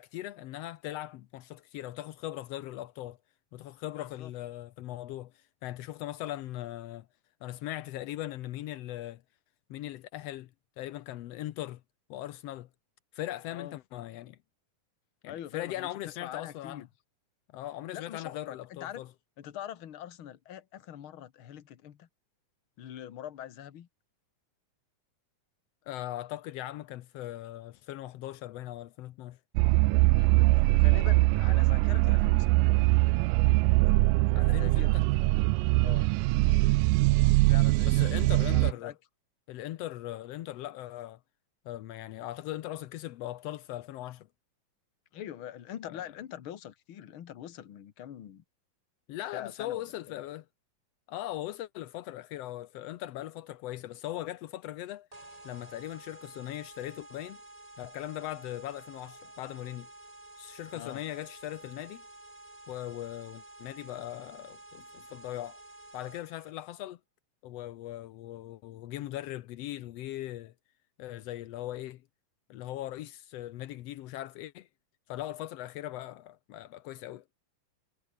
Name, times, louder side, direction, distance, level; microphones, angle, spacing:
voice 1, 0.0-3.2 3.5-7.1 7.4-9.2 9.7-10.5 10.8-11.8 12.1-12.7 13.1-14.4 15.2-16.8 17.5-19.1 25.9-29.4 34.3-35.0 37.8-38.9 39.5-41.2 41.6-44.3 45.9-46.0 49.1-50.4 51.1-55.1 55.4-57.4 57.8-59.9 60.4-62.0 62.7-65.6 65.9-67.0 67.4-70.5 71.0-72.0 72.5-74.7 75.1-77.4, left 14 dB, 85° left, 1.4 m, -39 dB
voice 2, 4.0-4.3 13.5-13.7 15.3-16.9 17.9-19.0 19.4-22.1 22.8-23.9 30.0-32.6 34.3-35.0 35.8-36.1 37.4-38.9 45.1-48.4 49.3-50.1 60.7-61.0, left 11 dB, 55° left, 1.7 m, -44 dB
sound 1, 29.6-38.7, right 22 dB, 85° right, 2.2 m, -23 dB
sound 2, 55.1-66.5, right 2 dB, 10° right, 2.7 m, -51 dB
omnidirectional pair, 3.9 m